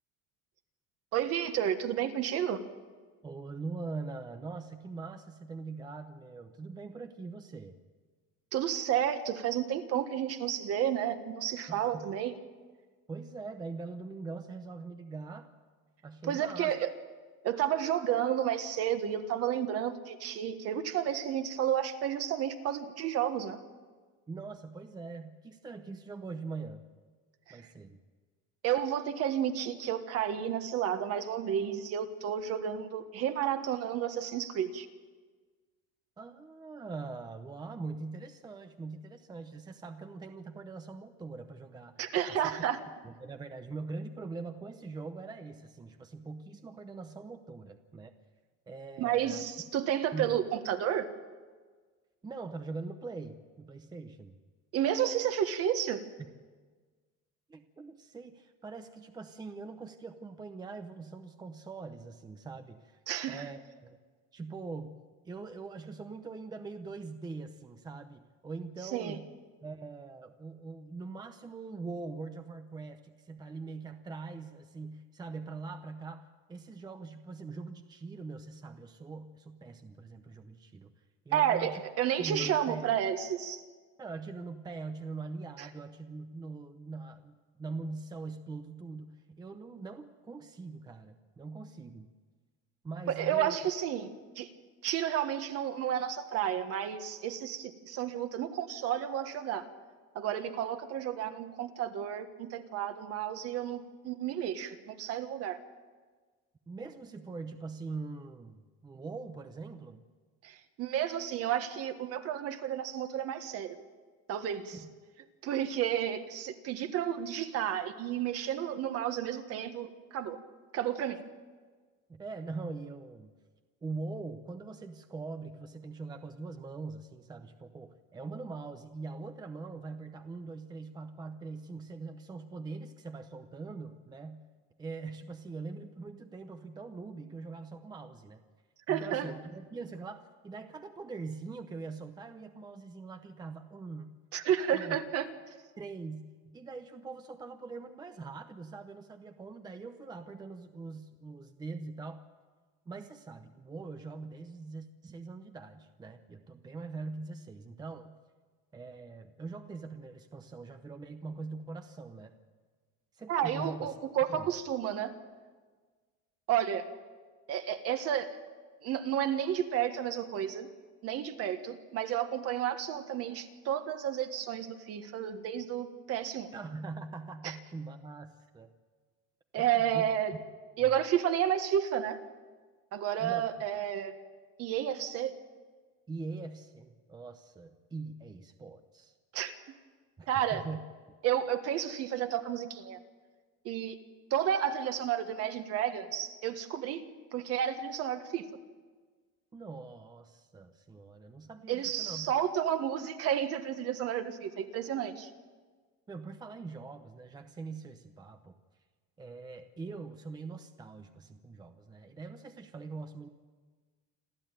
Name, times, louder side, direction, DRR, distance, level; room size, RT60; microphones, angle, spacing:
voice 1, 1.1-2.6 8.5-12.3 16.3-16.9 17.4-23.6 27.5-27.6 28.6-34.9 42.0-42.8 49.0-51.1 54.7-56.0 63.1-63.4 68.9-69.2 81.3-81.7 82.0-83.6 85.6-85.7 93.1-94.1 94.3-94.5 94.8-99.6 100.1-105.6 110.4-113.8 114.3-114.8 115.4-120.4 120.7-121.2 138.9-139.3 144.3-145.3 163.3-165.1 166.5-166.8 167.5-168.3 168.8-170.7 171.0-176.5 177.4-177.5 179.5-180.3 180.8-182.2 182.9-184.1 184.6-185.3 189.3-189.5 190.3-190.6 191.2-193.0 193.6-194.0 194.3-197.0 197.3-198.5 201.7-205.3, right 10 dB, 50° right, 8 dB, 1.6 m, -31 dB
voice 2, 3.2-7.7 11.7-12.1 13.1-15.5 16.0-16.7 24.3-26.8 27.5-28.0 36.2-42.0 42.3-42.5 43.0-48.1 48.7-49.4 50.1-50.4 52.2-54.4 57.5-63.0 63.3-64.0 64.3-65.0 65.2-69.3 69.6-80.9 81.3-81.8 82.2-82.9 84.0-92.1 92.8-93.6 106.7-110.0 114.7-114.9 122.1-123.3 123.8-134.5 134.8-138.4 138.9-144.2 144.7-145.0 145.8-152.2 152.9-158.1 158.7-162.3 163.1-163.9 164.3-164.5 176.5-178.7 179.6-180.1 180.8-180.9 183.2-183.5 186.1-189.1 190.2-190.8 199.5-202.3 206.1-208.6 209.2-213.3, right 4 dB, 15° right, 7 dB, 0.8 m, -42 dB
27.5 x 13.5 x 9.1 m, 1.4 s
cardioid pair, 175°, 31 cm